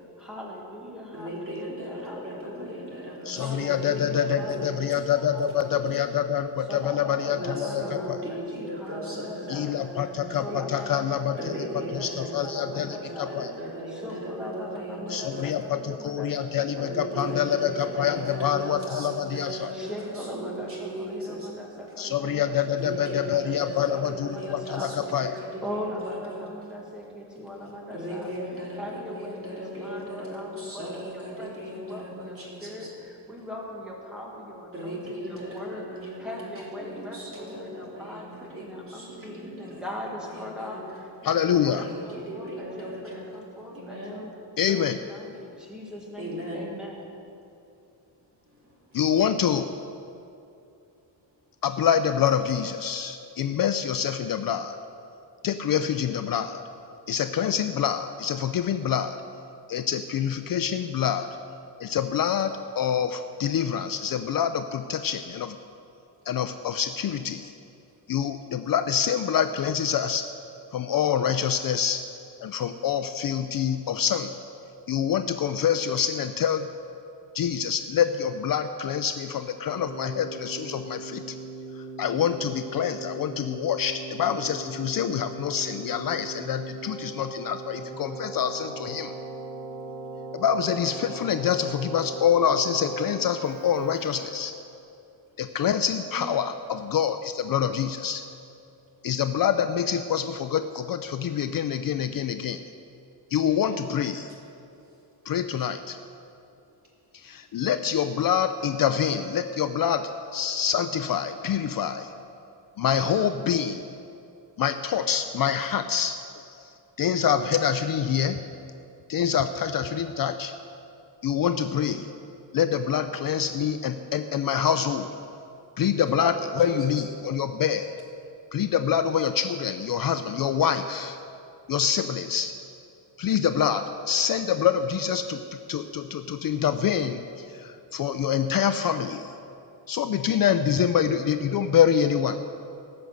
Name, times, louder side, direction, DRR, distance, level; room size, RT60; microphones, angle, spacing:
voice 1, 0.2-6.2 6.6-9.8 10.0-19.1 19.4-23.6 23.9-24.9 25.2-28.3 28.7-35.9 36.2-44.3 44.6-47.1, left 1 dB, ahead, -2 dB, 1.9 m, -40 dB
voice 2, 1.1-4.7 7.3-11.0 11.3-15.5 16.8-21.5 22.7-26.5 27.9-32.9 34.7-40.0 40.3-41.0 41.8-43.3 43.7-44.2 46.2-46.7 48.5-49.0 96.1-96.3 103.4-103.8 105.6-105.7 107.5-107.7 126.2-127.1, equal, 30° right, -3 dB, 3.0 m, -38 dB
voice 3, 3.3-8.2 9.5-11.4 11.7-13.5 15.1-19.7 22.0-24.8 25.1-25.3 41.2-41.9 44.6-45.0 48.9-49.7 51.6-54.8 55.4-56.6 57.1-59.2 59.7-61.3 61.8-65.6 66.3-67.5 68.1-70.3 70.7-72.0 72.4-74.3 74.9-76.7 77.3-81.4 82.0-89.1 90.3-94.5 95.4-98.2 99.0-102.6 103.3-104.3 105.3-106.0 107.1-112.1 112.8-113.8 114.6-116.2 116.5-116.7 117.0-118.4 119.1-120.5 121.2-122.1 122.5-125.1 125.8-127.9 128.5-131.2 131.7-132.6 133.2-135.4 135.7-139.3 139.9-142.4, left 8 dB, 50° left, 9 dB, 0.5 m, -26 dB
Keyboard (musical), 79.7-94.7, right 3 dB, 75° right, 1.2 m, -39 dB
18.5 x 6.4 x 8.1 m, 2.7 s
wide cardioid pair, 180°, 45 cm